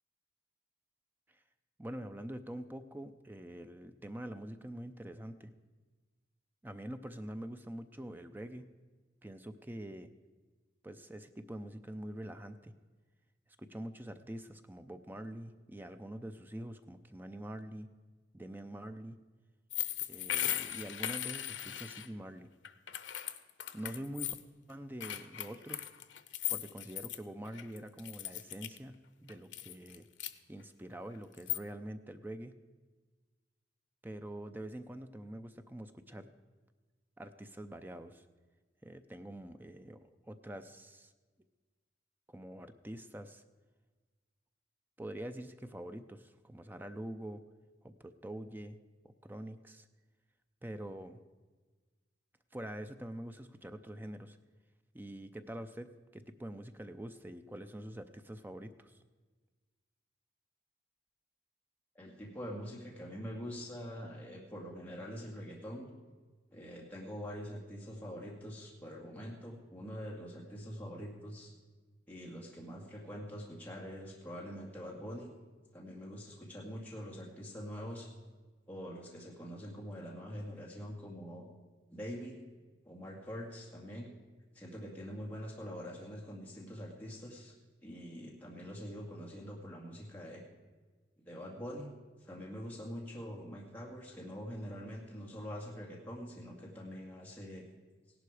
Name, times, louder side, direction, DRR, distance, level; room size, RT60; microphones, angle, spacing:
voice 1, 1.8-5.5 6.6-8.6 9.2-10.1 10.8-12.7 13.6-17.9 18.3-19.2 20.1-22.5 23.7-24.3 24.7-25.9 26.5-29.0 29.2-30.1 30.5-32.5 34.0-36.3 37.2-38.2 38.8-41.1 42.3-43.4 45.0-47.4 47.8-48.8 49.0-49.9 50.6-51.2 52.5-54.4 54.9-59.0, right 1 dB, 10° right, 9 dB, 0.5 m, -45 dB
sound 1, 19.7-22.1 22.6-24.4 25.0-27.2 27.4-28.8 29.3-30.3 31.1-31.6, left 13 dB, 85° left, 0.7 m, -38 dB
voice 2, 62.0-65.9 66.5-71.5 72.1-75.3 75.7-78.1 78.7-81.5 81.9-82.4 82.8-84.1 84.5-87.5 87.8-90.4 91.2-91.9 92.2-97.7, equal, 10° left, -3 dB, 2.1 m, -44 dB
16.5 x 11.5 x 4.9 m, 1.3 s
head